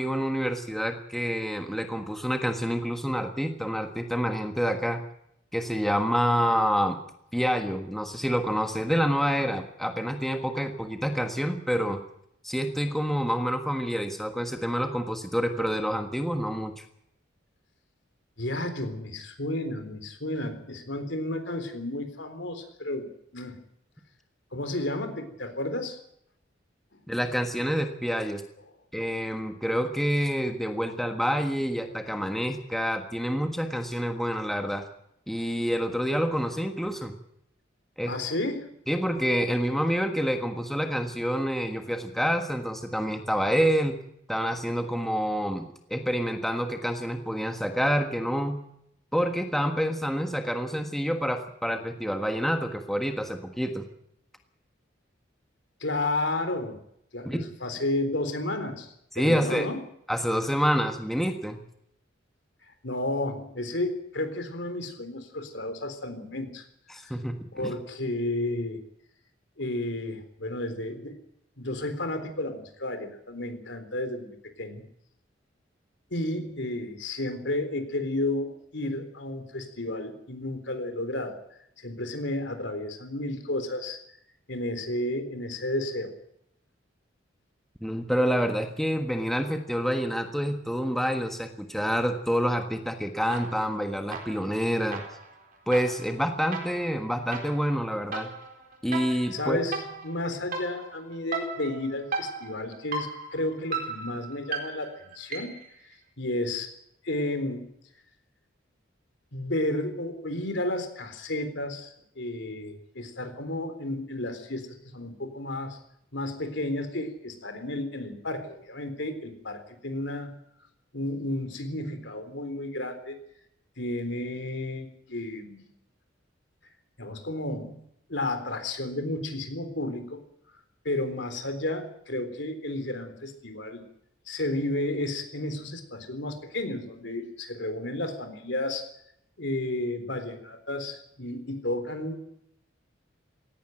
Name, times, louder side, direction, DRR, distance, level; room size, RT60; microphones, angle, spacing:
voice 1, 0.0-5.0 5.5-7.0 7.3-12.0 12.4-16.8 27.1-28.4 28.9-34.8 35.3-37.1 38.0-38.1 38.9-44.0 44.3-48.6 49.1-53.8 57.2-57.4 59.1-59.7 60.1-61.6 66.9-67.7 87.8-95.0 95.7-98.3 98.8-99.6, equal, ahead, 5 dB, 1.5 m, -27 dB
voice 2, 18.4-23.1 23.3-23.5 24.5-26.0 38.1-38.7 55.8-56.8 57.1-59.8 62.8-66.6 67.0-67.1 67.5-68.8 69.6-71.2 71.6-74.8 76.1-81.4 81.8-84.0 84.5-86.1 99.3-104.9 105.1-105.6 105.8-106.7 107.0-107.7 109.3-115.8 116.1-120.4 120.9-123.2 123.8-125.7 127.0-127.8 128.1-130.2 130.8-133.8 134.3-138.8 139.4-142.2, left 1 dB, 65° left, 8 dB, 3.9 m, -32 dB
sound 1, 93.3-93.8 94.1-105.7, right 4 dB, 50° right, 4.4 m, -37 dB
17.5 x 17.0 x 9.1 m, 0.74 s
head